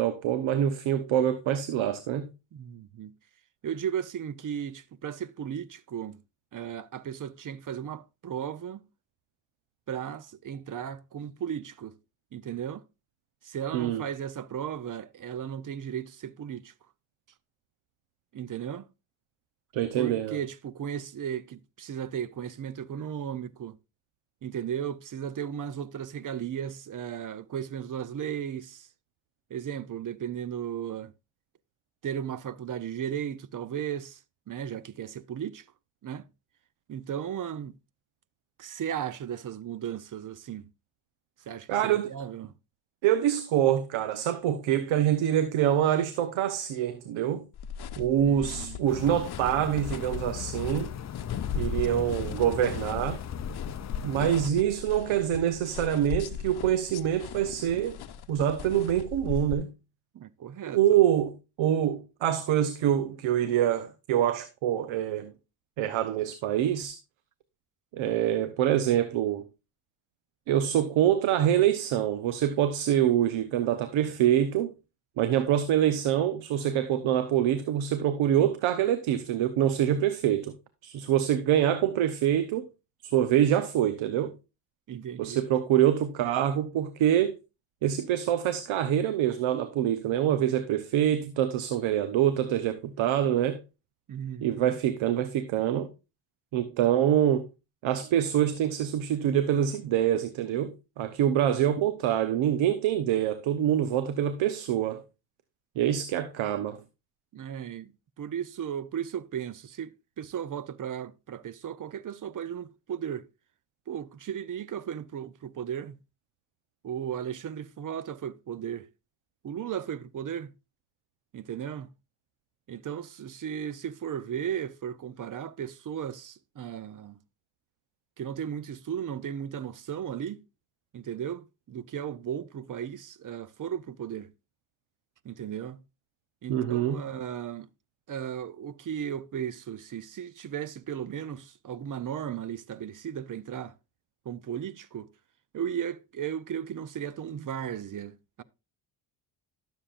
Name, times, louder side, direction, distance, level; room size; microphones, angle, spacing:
voice 1, 0.0-2.3 13.7-14.0 19.7-20.4 41.7-42.1 43.0-47.4 48.0-50.9 51.5-53.2 54.0-58.0 58.3-59.7 60.7-65.3 65.8-67.0 67.9-69.5 70.5-74.7 75.2-80.5 80.8-82.7 83.0-84.3 85.2-87.3 87.8-93.6 94.4-95.9 96.5-97.5 97.8-105.0 105.8-106.8 136.5-137.0, right 10 dB, 75° right, 1.0 m, -25 dB
voice 2, 2.5-3.1 3.6-6.2 6.5-8.9 9.9-12.0 12.3-12.8 13.4-16.7 18.3-18.9 20.0-23.8 24.4-28.9 29.5-31.1 32.0-34.2 34.5-35.6 36.0-36.3 36.9-37.8 38.6-40.7 41.5-42.5 48.2-48.8 60.1-60.8 84.9-85.4 94.1-94.8 107.3-107.9 108.2-113.3 113.9-116.0 116.8-118.9 119.4-120.5 121.3-121.9 122.7-127.2 128.2-130.4 130.9-134.3 135.2-135.8 136.4-137.7 138.1-143.7 144.3-145.1 145.5-148.4, right 9 dB, 40° right, 0.7 m, -35 dB
sound 1, 47.5-59.5, left 7 dB, 55° left, 1.0 m, -38 dB
sound 2, 48.9-54.5, left 9 dB, 35° left, 0.6 m, -38 dB
12.5 x 7.3 x 2.5 m
cardioid pair, 80°, 48 cm